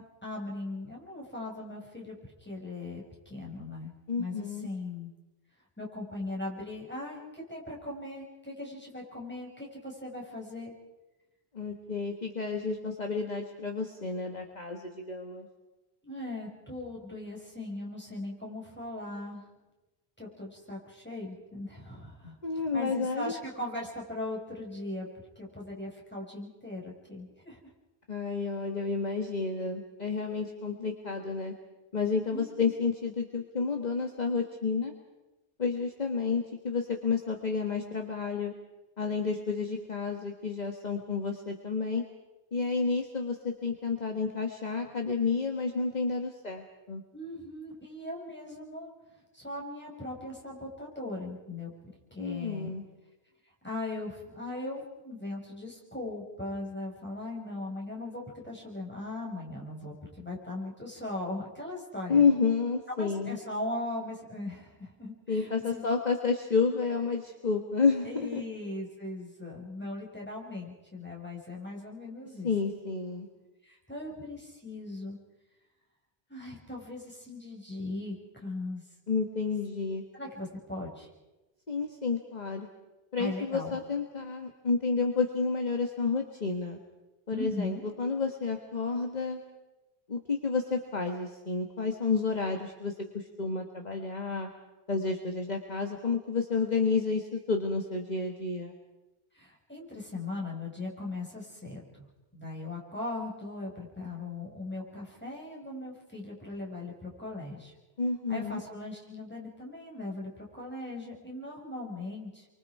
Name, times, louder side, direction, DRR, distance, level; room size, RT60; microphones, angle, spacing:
voice 1, 0.0-3.9 4.2-5.1 5.8-10.7 16.0-19.4 20.2-22.4 22.7-25.1 25.4-27.6 32.3-32.7 47.1-48.9 49.3-51.7 52.1-52.7 53.6-62.2 62.9-65.8 68.0-72.5 73.6-75.2 76.3-78.8 80.2-81.1 83.2-83.8 87.3-87.8 99.3-107.7 108.3-112.5, left 2 dB, 10° left, -3 dB, 5.5 m, -39 dB
voice 2, 4.1-4.7 11.5-15.5 22.4-23.3 28.1-31.5 31.9-34.9 35.6-38.5 39.0-42.0 42.5-47.0 52.2-52.8 62.1-63.4 65.3-68.4 72.4-73.3 79.1-80.0 81.7-82.7 83.1-86.8 87.3-89.4 90.1-94.5 94.9-98.7 108.0-108.6, left 4 dB, 45° left, 3 dB, 1.6 m, -30 dB
29.0 x 24.0 x 4.8 m, 1.1 s
omnidirectional pair, 1.0 m